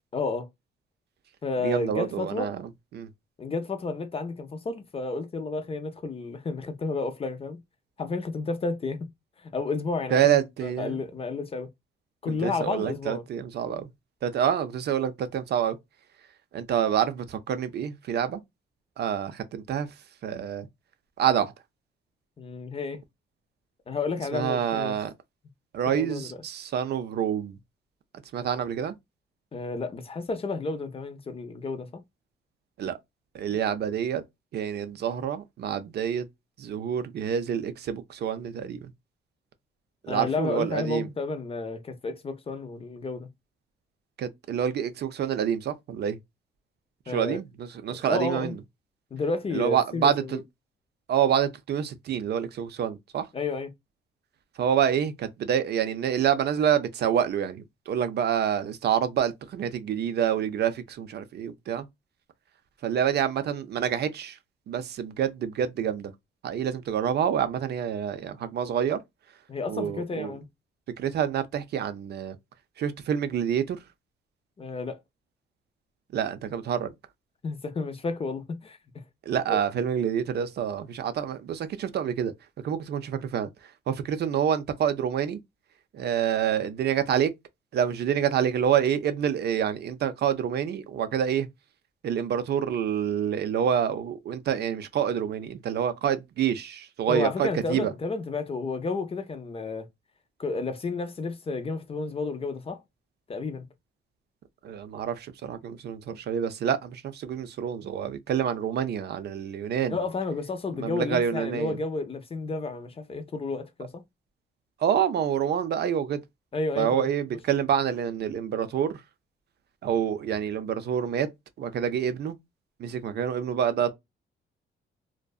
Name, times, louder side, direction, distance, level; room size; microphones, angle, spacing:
voice 1, 0.1-0.5 1.4-2.5 3.4-7.6 8.0-9.1 9.4-11.7 12.2-13.2 22.4-23.0 23.9-25.0 25.9-26.4 29.5-32.0 40.1-43.3 47.1-47.4 47.9-48.6 49.1-50.4 53.3-53.7 69.5-70.5 74.6-75.0 77.4-78.8 79.5-79.6 97.1-99.9 100.4-102.8 103.3-103.7 109.9-114.0 116.5-117.4, left 3 dB, 30° left, 0.5 m, -31 dB
voice 2, 1.6-2.7 2.9-3.1 10.1-11.0 12.3-13.9 14.2-15.8 16.5-18.4 19.0-19.9 20.2-20.7 21.2-21.5 24.3-25.1 25.7-27.6 28.3-28.9 32.8-33.0 33.3-34.2 34.5-36.2 36.6-38.9 40.0-41.1 44.2-46.2 47.1-48.5 49.5-50.4 51.1-53.2 54.6-61.9 62.8-64.4 64.7-66.1 66.4-69.0 69.7-70.3 71.0-72.4 72.8-73.8 76.1-76.9 79.3-82.3 82.6-83.5 83.9-85.4 85.9-87.3 87.7-91.5 92.0-97.9 104.6-110.0 110.8-111.8 114.8-116.2 116.8-119.0 119.8-121.3 121.6-122.3 122.8-123.9, right 9 dB, 55° right, 0.4 m, -27 dB
2.6 x 2.2 x 2.2 m
cardioid pair, 90°, 20 cm